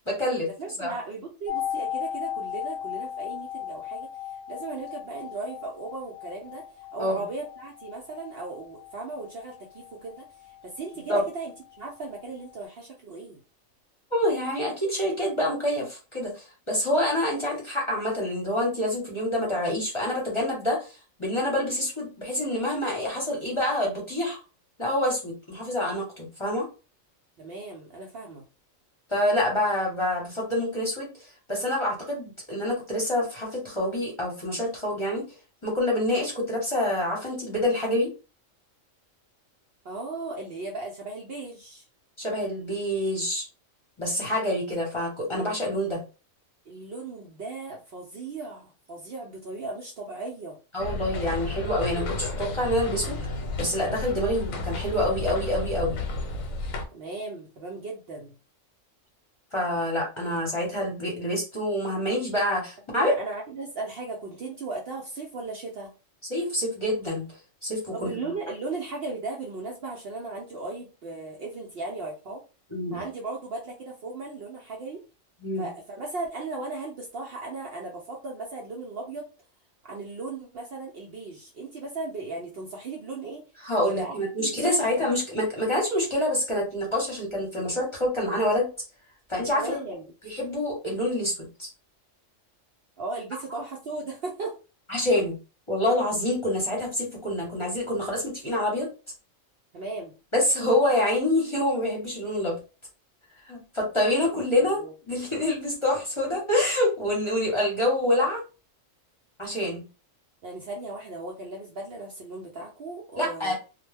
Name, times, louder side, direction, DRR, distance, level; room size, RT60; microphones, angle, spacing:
voice 1, 0.1-0.5 0.8-0.9 7.0-7.2 11.1-11.2 14.1-24.4 24.8-26.7 29.1-31.1 31.5-35.2 35.6-38.1 42.2-43.4 44.0-46.0 50.7-53.3 53.6-56.0 59.5-63.1 66.3-67.2 67.6-67.9 72.7-73.0 75.4-75.7 83.6-88.7 89.3-89.8 90.2-91.7 94.9-95.4 95.7-98.9 100.3-102.5 103.4-104.8 105.1-108.4 109.4-109.8 113.2-113.5, left 1 dB, 25° left, -3 dB, 0.8 m, -26 dB
voice 2, 0.6-4.1 4.5-6.6 6.9-11.5 11.8-13.4 27.4-28.4 39.8-41.8 46.7-50.6 56.9-58.4 63.0-65.9 67.9-72.4 72.9-75.0 75.6-79.3 79.8-83.4 83.8-85.0 89.5-90.1 93.0-94.5 99.7-100.1 104.3-104.4 104.8-104.9 110.4-113.5, right 3 dB, 60° right, -1 dB, 0.7 m, -37 dB
sound 1, 1.5-11.2 11.5-11.6, left 10 dB, 65° left, 0.9 m, -36 dB
sound 2, 50.8-56.9, left 2 dB, 85° left, 1.0 m, -32 dB
2.3 x 2.1 x 3.2 m, 0.32 s
omnidirectional pair, 1.4 m